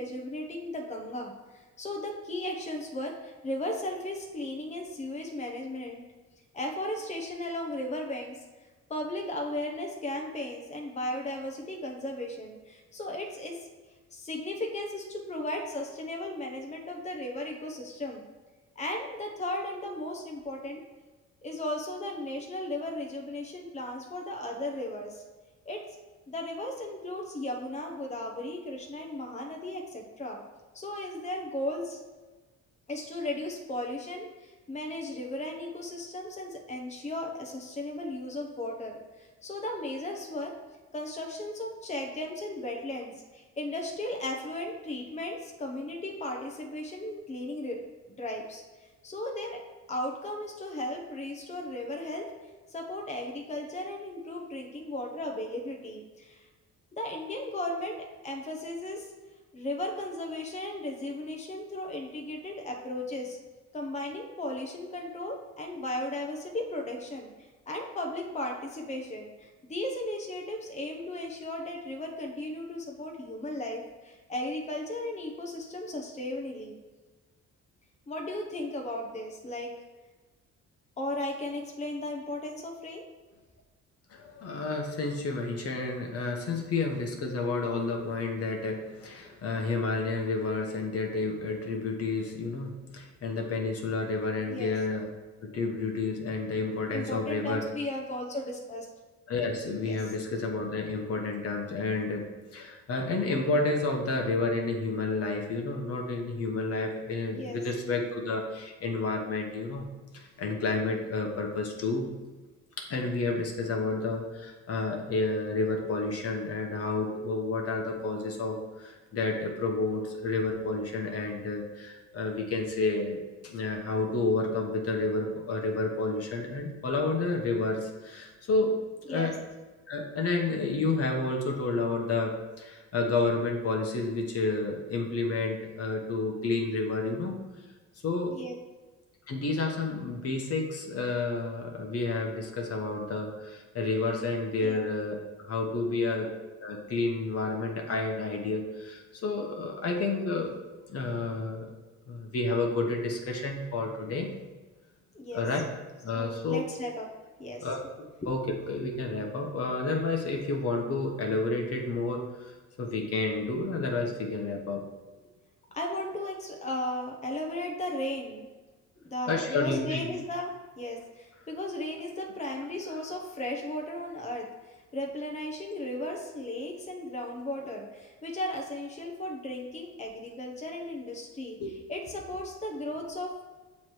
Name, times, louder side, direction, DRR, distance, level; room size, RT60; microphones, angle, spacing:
voice 1, 0.0-6.0 6.5-8.4 8.9-13.6 14.1-18.2 18.8-20.8 21.4-25.2 25.6-25.8 26.3-30.4 30.7-32.0 32.9-40.5 40.9-47.8 48.1-49.6 49.9-52.3 52.7-56.4 56.9-59.1 59.5-63.4 63.7-76.8 78.1-79.7 81.0-83.0 94.5-94.7 96.9-98.9 99.8-100.0 107.4-107.6 129.1-129.3 138.3-138.6 144.6-144.8 155.1-155.4 156.1-157.1 157.4-157.7 165.7-168.5 169.0-181.6 181.9-183.5, left 1 dB, 25° left, 1 dB, 0.9 m, -36 dB
voice 2, 84.1-95.1 95.4-97.6 99.3-109.8 110.1-112.1 112.8-128.7 129.1-129.3 129.9-137.4 138.0-138.4 139.3-145.2 145.5-146.3 146.6-150.5 150.9-151.7 152.1-154.3 155.3-155.6 156.0-156.6 157.6-164.8 169.3-170.1 181.6-181.7, left 3 dB, 50° left, 2 dB, 1.1 m, -30 dB
7.1 x 3.2 x 4.6 m, 1.3 s
cardioid pair, 90°, 30 cm